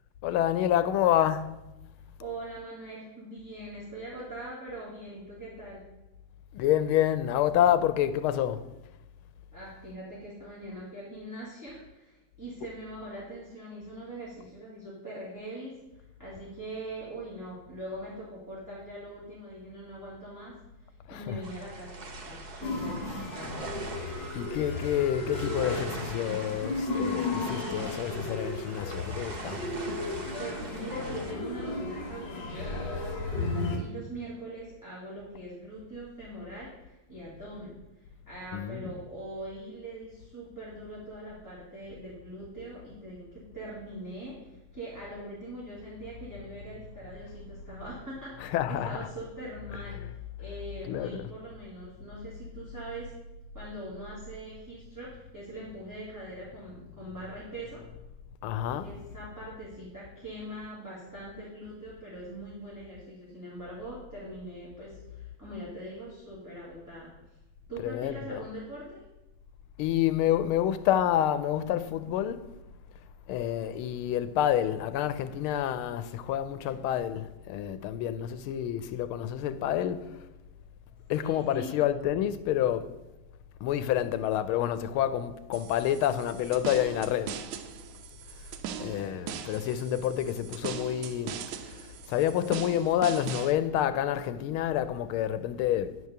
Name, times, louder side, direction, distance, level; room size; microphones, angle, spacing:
voice 1, 0.2-1.5 6.5-8.6 21.1-21.4 24.3-29.6 38.5-38.9 48.4-49.1 50.9-51.3 58.4-58.9 67.8-68.4 69.8-72.5 73.3-80.3 81.1-83.0 83.6-87.4 88.8-96.0, left 11 dB, 85° left, 1.5 m, -28 dB
voice 2, 2.2-5.9 9.5-20.6 21.1-23.6 30.4-53.1 53.5-57.8 58.8-67.1 67.7-69.0 81.2-81.7 88.6-89.2, right 1 dB, 10° right, 2.1 m, -42 dB
sound 1, 21.4-31.3, right 2 dB, 40° right, 0.6 m, -42 dB
sound 2, 22.6-33.8, left 2 dB, 55° left, 2.4 m, -34 dB
sound 3, 85.5-93.5, right 9 dB, 85° right, 1.5 m, -40 dB
9.6 x 4.7 x 6.7 m
omnidirectional pair, 2.3 m